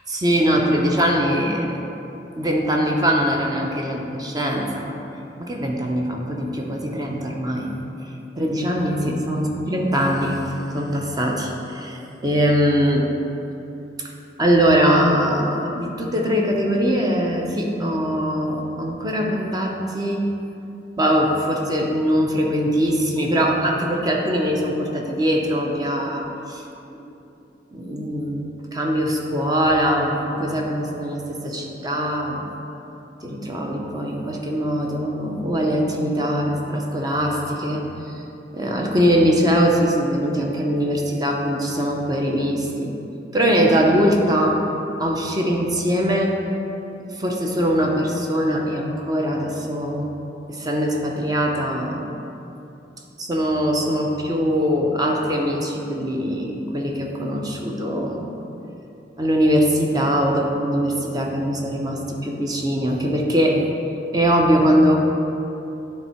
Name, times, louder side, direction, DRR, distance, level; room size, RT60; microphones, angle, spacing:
voice 1, 0.1-1.8 2.4-4.9 5.4-7.7 8.0-13.1 14.0-14.1 14.4-20.3 21.0-26.6 26.9-27.0 27.7-32.5 33.2-38.2 38.5-42.9 43.3-44.6 45.0-46.4 47.2-50.1 50.5-52.1 53.2-58.3 59.2-63.6 64.1-64.9, equal, 20° right, 0 dB, 0.7 m, -22 dB
10.0 x 3.5 x 4.4 m, 2.9 s
head